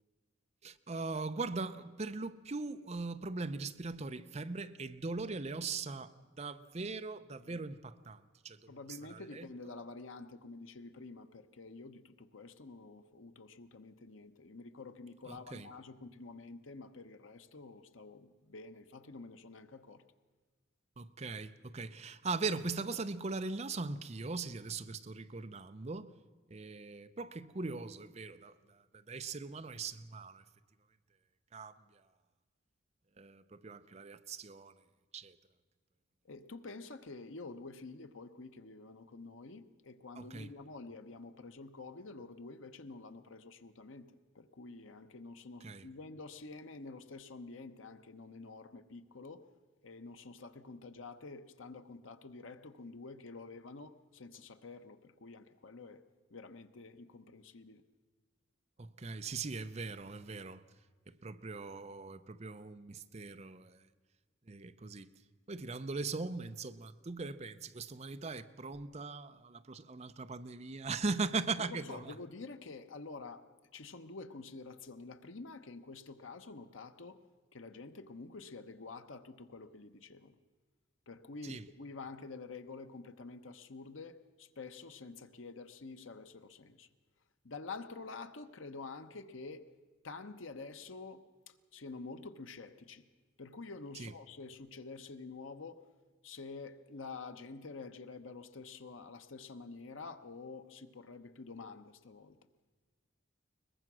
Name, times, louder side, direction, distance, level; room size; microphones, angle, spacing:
voice 1, 0.6-8.6 9.1-9.5 15.3-15.7 21.0-26.1 26.5-30.4 31.5-32.0 33.2-34.7 35.1-35.4 40.2-40.5 45.6-45.9 58.8-60.6 61.1-63.9 64.5-65.1 65.5-72.1 81.4-81.6 93.9-94.1, right 3 dB, 35° right, 0.7 m, -40 dB
voice 2, 8.7-20.0 36.2-49.5 49.8-56.0 56.3-57.8 71.6-73.5 73.7-77.2 77.5-80.3 81.1-86.9 87.4-89.7 90.0-93.0 93.4-95.8 96.2-102.4, left 3 dB, 85° left, 1.1 m, -48 dB
22.0 x 20.5 x 6.2 m
head